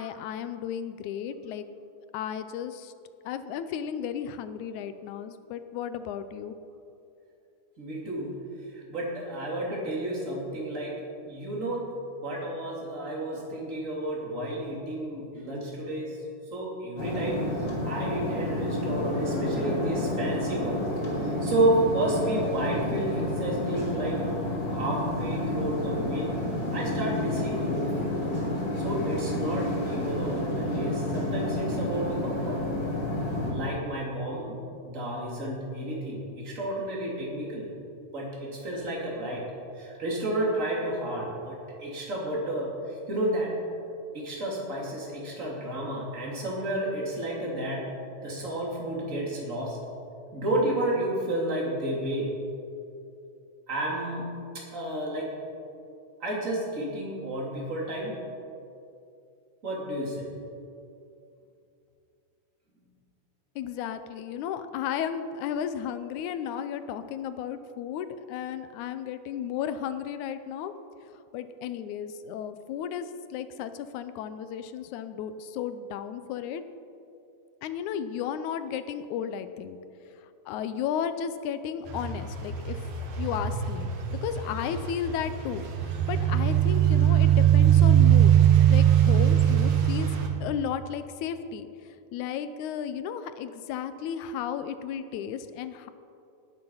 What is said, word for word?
I am doing great. Like I just I've, I'm feeling very hungry right now. But what about you? Me too. But I want to tell you something like, you know what was I was thinking about while eating lunch today. So every time I eat at a restaurant, especially this fancy one, so first my mind will exhausting like halfway through the meal. I start missing food. So it's not even about the taste. Sometimes it's about the comfort. Like my mom, dal isn't anything extraordinary technically, but it feels like a right. Restaurant try too hard, but extra butter, you know that extra spices, extra drama, and somewhere it's like a that the soul food gets lost. Don't ever you feel like they way. I'm uh, like I just getting odd before time. What do you say? Exactly. You know, I am I was hungry and now you're talking about food and I'm getting more hungry right now. But anyways, uh, food is like such a fun conversation, so I'm do- so down for it. And you know, you're not getting old, I think. Uh, you're just getting honest, like if you ask me, because I feel that too. But I think, you know, it depends on mood. Like home food feels a lot like safety, like uh, you know h- exactly how it will taste and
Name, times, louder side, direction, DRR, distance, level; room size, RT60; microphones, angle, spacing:
voice 1, 0.0-1.7 2.1-2.9 3.3-6.5 63.6-70.7 71.3-76.6 77.6-79.8 80.5-82.8 83.2-85.6 86.1-88.4 88.7-90.1 90.4-91.7 92.1-95.9, left 8 dB, 80° left, 11 dB, 2.1 m, -34 dB
voice 2, 7.8-8.4 8.9-10.9 11.2-16.2 16.5-20.8 21.2-24.2 24.7-26.3 26.7-28.1 28.7-32.6 33.5-34.5 34.8-37.7 38.1-39.4 39.7-43.5 44.1-47.9 48.2-49.8 50.3-52.3 53.7-54.2 54.5-55.3 56.2-58.1 59.6-60.3, right 1 dB, 25° right, -4 dB, 3.2 m, -31 dB
sound 1, 17.0-33.5, left 1 dB, 45° left, 3.8 m, -30 dB
sound 2, 81.8-90.3, right 2 dB, 70° right, 2.6 m, -34 dB
sound 3, 85.8-90.5, right 11 dB, 85° right, 2.0 m, -19 dB
19.0 x 8.9 x 5.7 m, 2.6 s
omnidirectional pair, 3.4 m